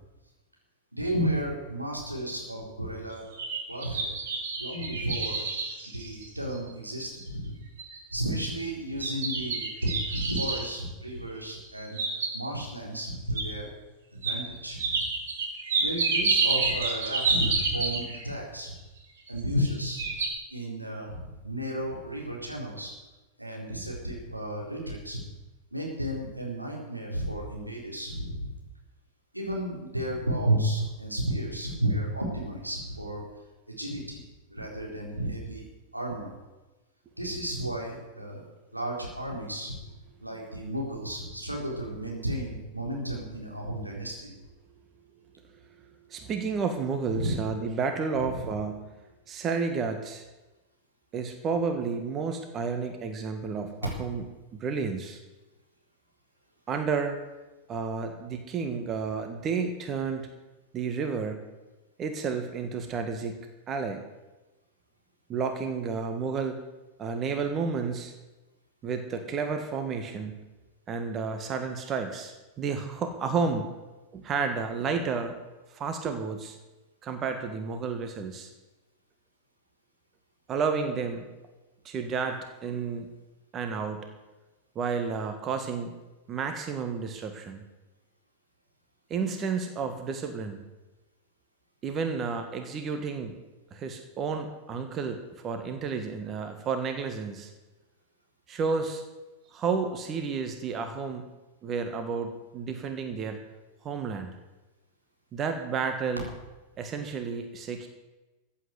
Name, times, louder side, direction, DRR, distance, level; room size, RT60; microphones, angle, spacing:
voice 1, 0.9-3.2 3.7-4.1 4.6-5.4 5.9-7.5 8.1-12.0 12.3-13.7 14.1-15.0 15.8-18.7 19.3-20.1 20.5-22.9 23.4-25.2 25.7-28.5 29.3-33.2 33.7-34.2 34.5-35.7 35.9-36.3 37.2-38.4 38.7-39.8 40.2-44.4 47.1-47.4 48.1-48.4, right 1 dB, 85° right, -1 dB, 3.9 m, -33 dB
sound 1, 3.1-6.7 7.2-7.3 7.8-8.2 9.0-10.7 11.6-12.6 13.4-13.5 14.2-14.4 14.8-18.2 19.3-19.7 20.0-20.3, right 4 dB, 60° right, 3.2 m, -29 dB
voice 2, 46.1-48.9 49.3-50.2 51.1-54.2 54.6-55.2 56.7-57.2 57.7-60.3 60.7-61.5 62.0-63.4 63.7-64.0 65.3-66.6 67.0-68.1 68.8-70.4 70.9-73.7 74.1-75.3 75.7-76.5 77.0-78.5 80.5-81.3 81.8-83.1 83.5-84.1 84.7-85.9 86.3-87.6 89.1-90.6 91.8-93.4 93.7-97.5 98.5-99.0 99.5-101.2 101.6-103.4 103.8-104.3 105.3-106.3 106.8-107.9, right 5 dB, 30° right, 6 dB, 1.7 m, -31 dB
15.0 x 8.8 x 8.2 m, 1.1 s
figure-of-eight pair, 90°, 0 cm